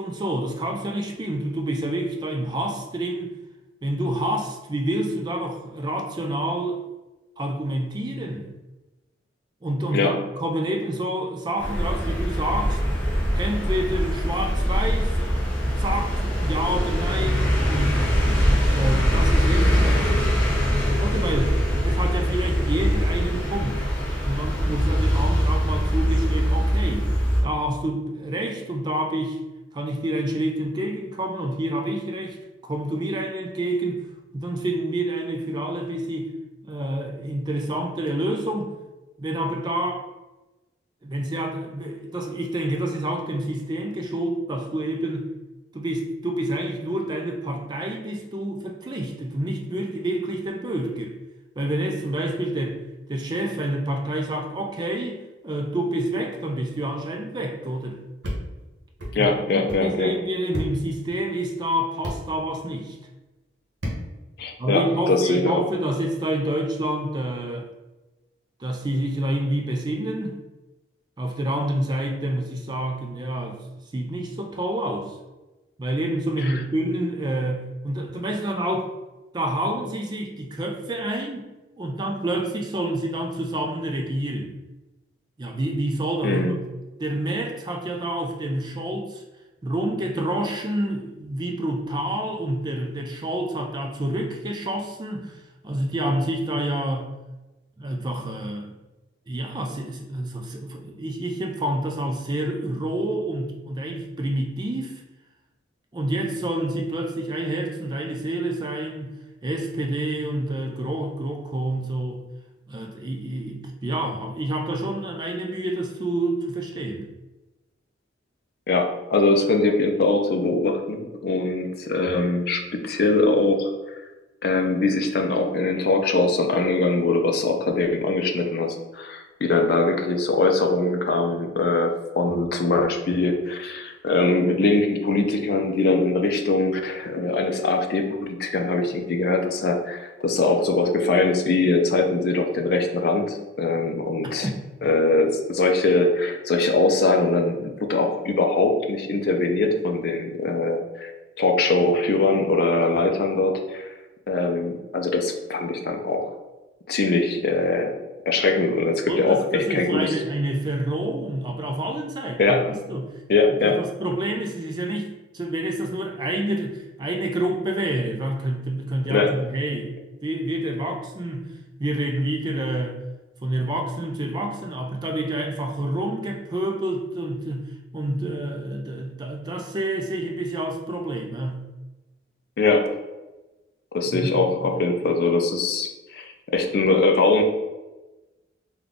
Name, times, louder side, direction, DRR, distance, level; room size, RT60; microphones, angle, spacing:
voice 1, 0.0-3.3 3.8-6.8 7.4-8.5 9.6-12.8 13.4-18.0 18.7-20.3 21.0-23.9 24.2-27.1 27.4-29.4 29.7-34.0 34.3-36.3 36.6-38.7 39.2-40.1 41.0-45.3 45.7-51.2 51.6-52.8 53.1-58.0 59.1-63.0 64.6-67.7 68.6-70.4 71.2-75.2 75.8-78.9 79.3-81.5 81.8-84.5 85.4-86.6 87.0-89.2 89.6-97.1 97.8-98.7 99.3-105.0 105.9-109.1 109.4-112.2 112.7-117.1 144.2-144.6 159.1-163.2 163.5-169.9 170.2-171.5 171.8-173.0 173.4-181.6 184.1-184.8, right 1 dB, 25° right, 3 dB, 0.3 m, -28 dB
sound 1, 11.6-27.4, equal, 10° left, 0.7 m, -22 dB
sound 2, 58.2-58.4 59.0-59.1 59.7-59.8 60.5-60.7 62.0-62.2 63.8-64.0, equal, 80° right, 0.9 m, -29 dB
voice 2, 59.1-60.1 64.4-65.5 76.4-76.5 86.2-86.5 118.7-123.7 124.4-144.5 144.8-151.1 151.4-153.9 154.3-156.3 156.9-157.9 158.3-160.1 162.4-162.7 163.3-163.8 169.1-169.3 182.6-182.9 183.9-187.4, left 3 dB, 55° left, 4 dB, 0.4 m, -22 dB
3.7 x 2.3 x 3.5 m, 1.1 s
head